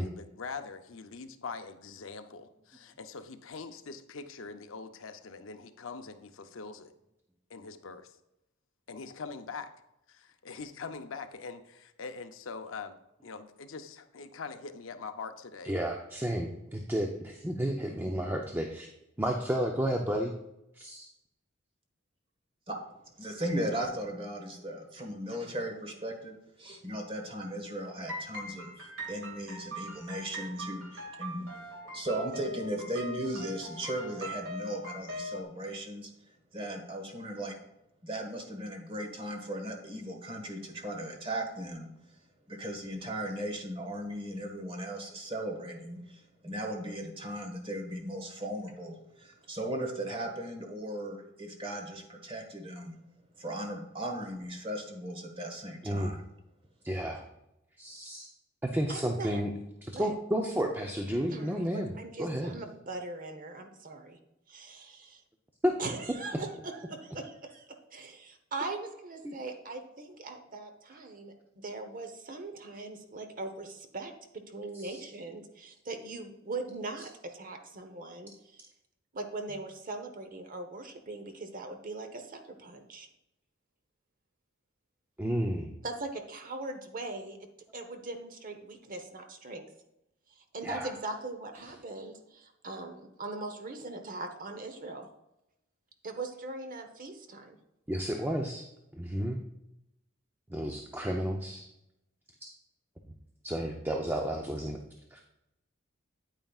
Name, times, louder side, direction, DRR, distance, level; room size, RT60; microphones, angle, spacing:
voice 1, 0.0-6.9 7.5-8.2 8.9-9.7 10.1-15.7, left 4 dB, 70° left, 8 dB, 0.6 m, -43 dB
voice 2, 15.6-18.9 19.2-20.3 20.8-21.1 55.8-56.1 56.8-57.2 57.8-58.3 58.6-59.5 59.9-61.9 62.2-62.5 65.6-65.8 69.2-69.3 74.8-75.1 85.2-85.7 90.6-90.9 97.9-98.7 98.9-99.4 100.5-101.7 102.4-102.5 103.4-104.8 105.1-105.2, equal, 10° right, 2 dB, 0.6 m, -32 dB
voice 3, 23.2-31.5 31.9-36.1 36.5-37.5 38.0-41.9 42.5-52.9 53.4-56.1, right 1 dB, 25° right, 2 dB, 1.5 m, -37 dB
sound 1, 28.0-35.4, equal, 65° right, 2.1 m, -41 dB
voice 4, 58.9-59.4 59.9-60.1 61.3-64.2 64.5-65.2 65.8-78.6 79.1-83.1 85.8-89.7 90.3-95.1 96.0-97.6, right 3 dB, 40° right, 6 dB, 0.9 m, -41 dB
9.0 x 9.0 x 2.4 m, 0.88 s
head